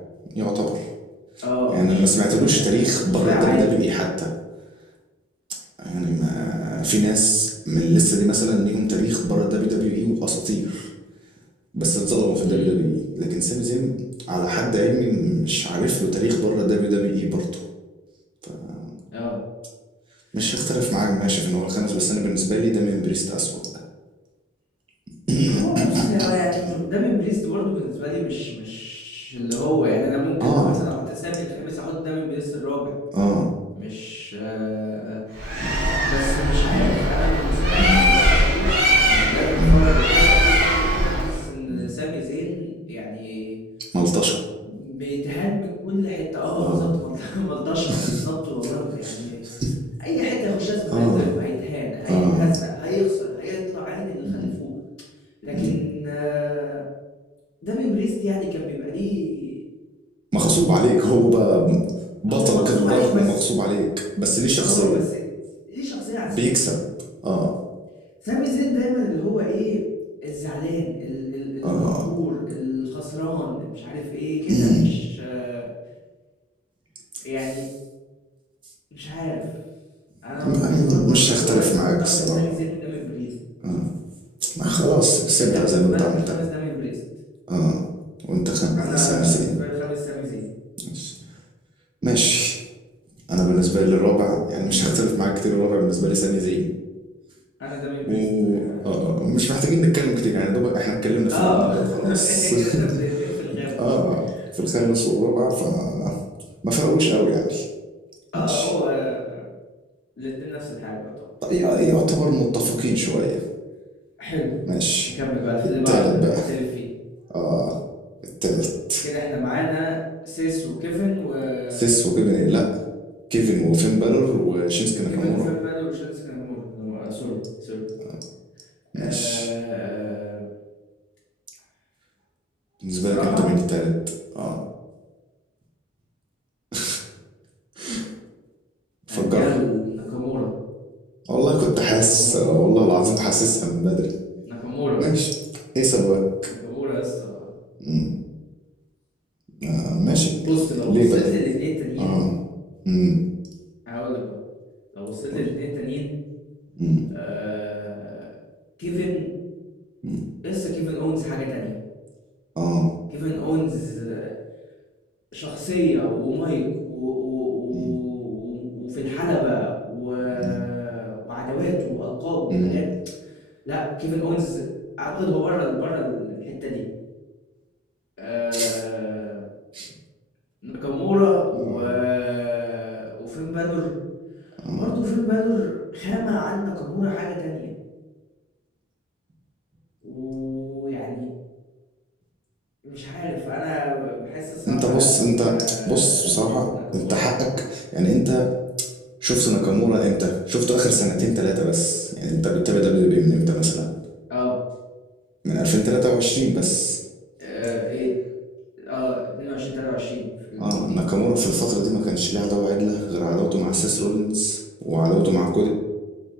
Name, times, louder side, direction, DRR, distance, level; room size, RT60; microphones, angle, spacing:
voice 1, 0.4-0.9 1.7-4.3 5.8-10.9 11.7-13.9 14.3-17.6 18.4-18.9 20.3-23.5 25.3-26.3 30.4-30.8 33.1-33.5 35.6-35.7 36.7-36.9 37.8-38.0 39.6-39.8 41.7-41.9 43.9-44.4 46.5-46.9 47.9-48.2 49.0-49.7 50.9-51.3 52.1-52.5 54.2-54.5 55.5-55.8 60.3-61.8 62.2-65.0 66.3-66.8 67.2-67.5 71.6-72.0 74.5-74.8 80.4-82.4 83.6-83.9 84.4-86.4 87.5-87.8 88.3-89.6 90.9-91.1 92.0-92.6 93.3-96.7 98.1-103.0 103.8-106.2 106.6-107.7 108.3-108.7 111.4-113.4 114.6-115.1 115.9-116.4 117.3-117.7 118.4-119.0 121.7-122.7 123.3-125.5 128.9-129.5 132.8-133.9 134.4-134.6 136.7-137.0 137.8-138.1 139.1-139.5 141.3-144.1 145.0-145.3 145.7-146.3 147.8-148.1 149.6-150.4 150.9-151.3 152.0-152.3 152.9-153.2 155.3-155.4 156.8-157.0 160.0-160.2 162.6-162.9 167.7-167.9 170.3-170.5 172.5-172.8 178.5-178.8 179.7-179.9 181.6-181.9 184.6-184.9 194.7-198.5 198.8-198.9 199.2-203.9 205.4-207.0 210.6-215.7, right 1 dB, 25° right, 0 dB, 0.3 m, -21 dB
voice 2, 1.4-2.0 2.3-3.7 12.5-12.7 19.1-19.4 25.5-30.9 31.2-32.9 33.7-35.2 36.1-43.6 44.7-49.4 50.0-54.7 55.4-56.8 57.6-59.6 62.3-63.3 64.6-65.2 65.7-66.7 68.2-69.9 70.2-75.7 77.2-77.6 78.9-79.4 80.2-83.3 85.4-87.0 88.7-90.5 94.7-94.8 97.6-98.2 98.5-98.9 101.3-103.8 104.7-104.9 108.3-109.4 110.2-111.1 114.2-114.5 115.1-116.9 119.0-122.1 125.1-127.8 129.0-130.5 133.0-133.5 139.1-140.5 142.0-142.4 144.5-145.0 146.5-147.6 150.4-152.2 153.9-154.4 154.9-156.1 157.1-158.3 158.8-159.3 160.4-161.7 163.1-164.3 165.3-172.8 173.7-174.7 175.0-176.8 178.2-179.5 180.6-183.9 184.7-187.7 190.0-191.3 192.8-197.2 204.3-204.6 207.4-208.1 208.8-211.0, left 1 dB, 55° left, -6 dB, 0.6 m, -26 dB
Bird, 35.4-41.4, equal, 55° right, 0.7 m, -19 dB
3.2 x 2.2 x 2.7 m, 1.2 s
head